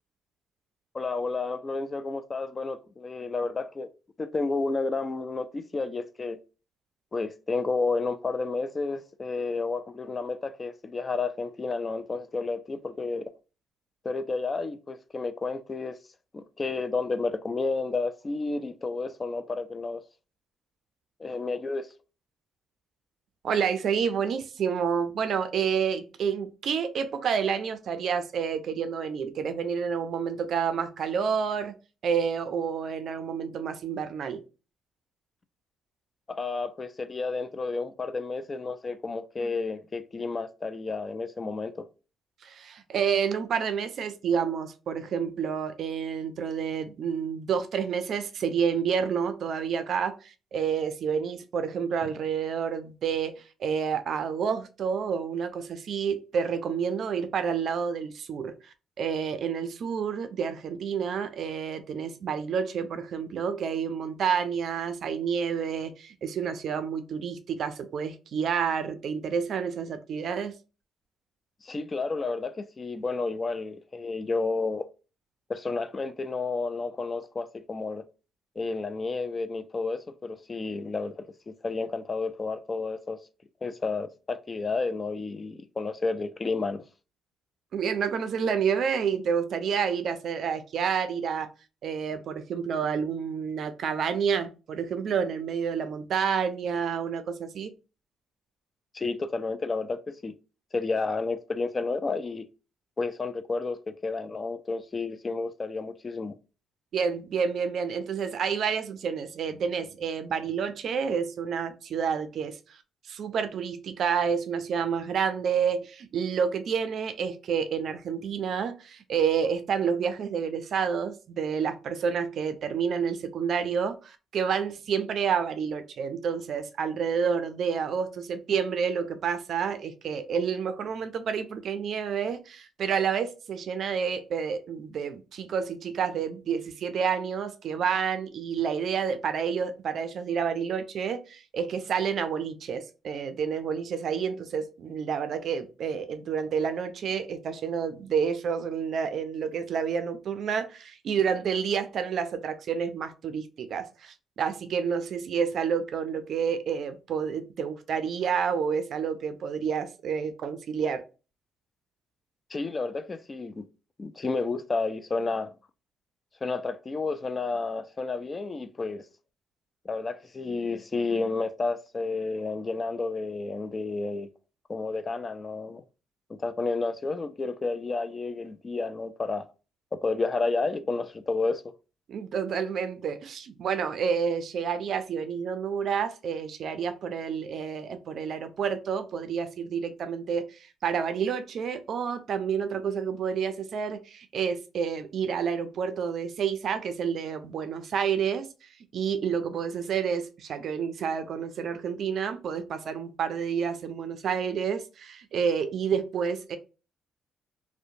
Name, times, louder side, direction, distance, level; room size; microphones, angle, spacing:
voice 1, 0.9-3.9 4.2-6.4 7.1-13.3 14.0-16.0 16.3-20.0 21.2-21.9 36.3-41.9 71.6-74.9 75.5-78.0 78.6-83.2 83.6-86.8 98.9-100.3 100.7-102.5 103.0-106.4 162.5-163.7 164.0-165.5 166.4-169.0 169.8-174.3 174.7-175.8 176.3-179.4 180.0-181.6, left 3 dB, 30° left, 0.3 m, -31 dB
voice 2, 23.4-31.7 32.0-34.4 42.4-70.5 87.7-91.5 91.8-97.7 106.9-112.8 113.1-161.0 182.1-206.6, right 7 dB, 65° right, 0.4 m, -29 dB
2.7 x 2.1 x 2.5 m
cardioid pair, 90°, 0 cm